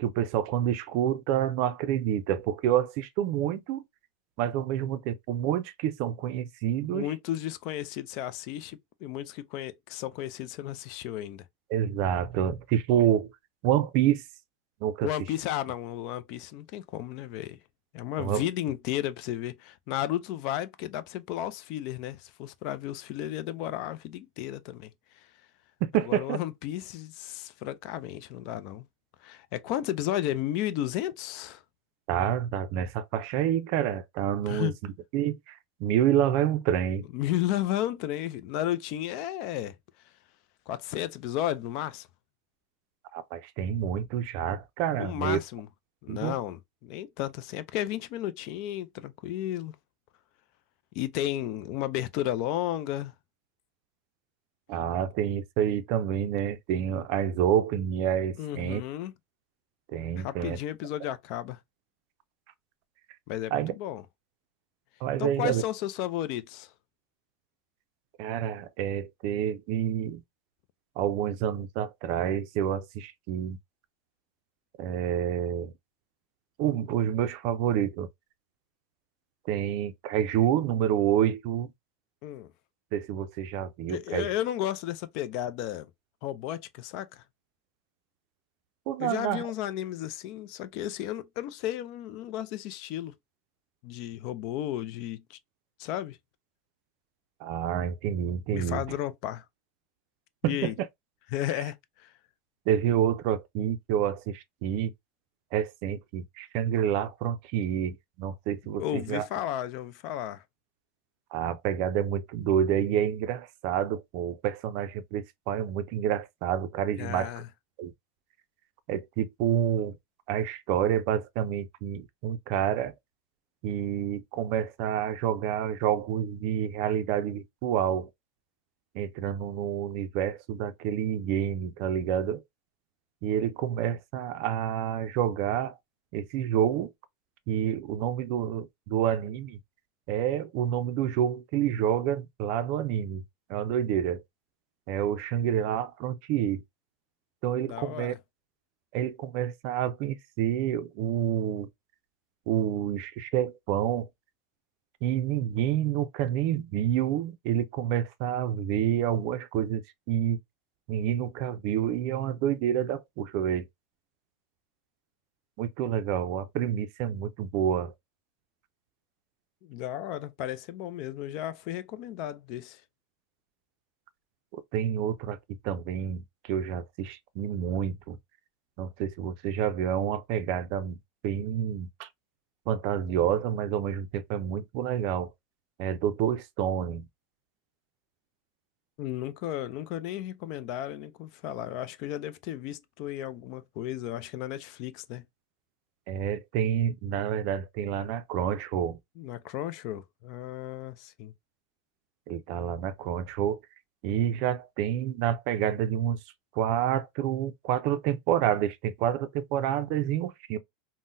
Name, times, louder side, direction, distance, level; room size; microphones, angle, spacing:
voice 1, 0.0-3.8 4.4-7.1 11.7-13.3 13.6-14.2 14.8-15.1 18.2-18.4 25.8-26.4 32.1-37.0 43.1-45.4 46.1-46.4 54.7-58.8 59.9-60.6 63.5-63.8 65.0-65.6 68.2-70.2 71.0-73.6 74.8-75.7 76.6-78.1 79.5-81.7 82.9-84.3 88.9-89.5 97.4-98.9 100.4-100.7 102.7-104.9 105.5-109.3 111.3-117.3 117.8-117.9 118.9-120.0 120.3-122.9 123.6-128.1 128.9-132.4 133.2-135.8 136.1-136.9 137.5-139.6 140.1-143.2 143.5-144.2 144.9-146.6 147.4-148.2 148.9-151.7 152.5-154.1 155.0-160.4 160.9-163.7 165.6-167.9 174.5-175.4 175.6-178.2 178.8-181.0 181.2-182.1 182.7-185.3 185.8-187.1 196.1-199.0 202.3-203.6 204.0-206.2 206.5-210.6, right 10 dB, 55° right, 0.4 m, -28 dB
voice 2, 6.9-11.4 15.0-17.6 17.9-25.3 26.1-28.9 29.2-31.6 34.5-34.7 37.1-39.8 40.7-42.1 44.9-45.7 46.0-49.8 50.9-53.1 58.4-59.1 60.2-61.6 63.3-64.0 65.2-66.7 82.2-82.5 83.9-85.9 86.2-87.2 89.0-93.1 93.8-95.4 95.8-96.2 98.5-99.4 100.4-100.7 101.3-102.1 108.7-110.4 117.0-117.5 147.7-148.2 169.6-172.8 189.0-195.2 199.2-201.3, left 12 dB, 55° left, 0.3 m, -33 dB
3.7 x 2.1 x 2.5 m
supercardioid pair, 140°, 0 cm